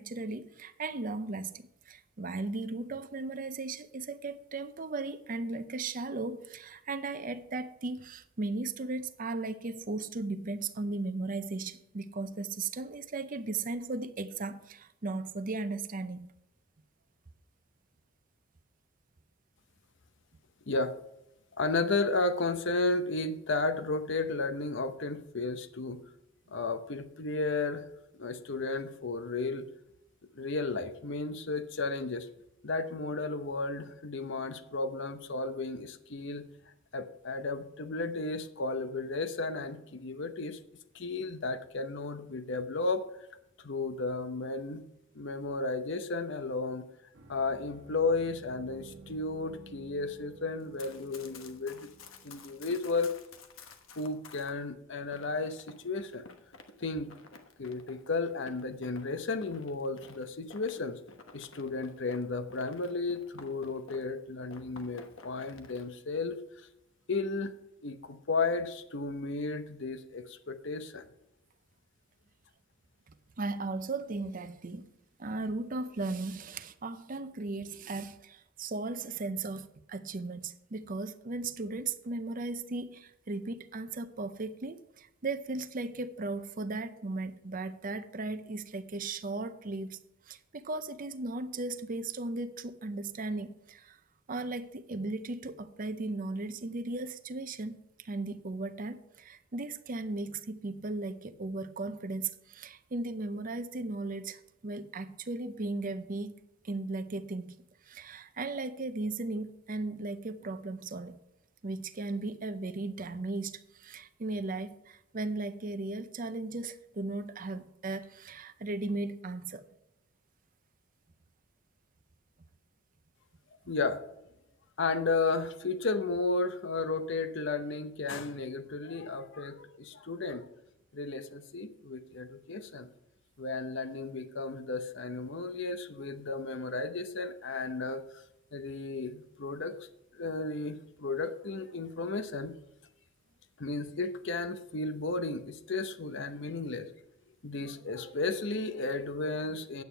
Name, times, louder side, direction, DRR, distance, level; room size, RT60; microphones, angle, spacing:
voice 1, 0.0-16.3 73.1-74.9 75.2-90.0 90.3-94.0 94.3-106.3 106.6-107.5 107.9-111.2 111.6-119.6, right 3 dB, 40° right, 10 dB, 0.6 m, -36 dB
voice 2, 20.7-21.0 21.6-26.0 26.5-27.8 28.1-29.7 30.3-32.3 32.6-36.5 36.9-40.6 40.9-43.0 43.6-44.8 45.1-46.8 47.3-51.9 52.2-53.1 54.0-56.2 56.8-57.2 57.6-61.0 61.3-66.4 67.1-71.0 123.7-124.0 124.8-130.5 130.9-132.9 133.4-138.0 138.5-139.8 140.1-142.6 143.6-146.9 147.4-149.8, left 3 dB, 60° left, 10 dB, 0.8 m, -33 dB
sound 1, 47.1-53.0, right 3 dB, 60° right, 1.2 m, -53 dB
Run, 50.6-54.6 55.1-64.2 64.5-65.9, left 4 dB, 80° left, 1.2 m, -53 dB
9.4 x 8.6 x 4.6 m, 0.88 s
head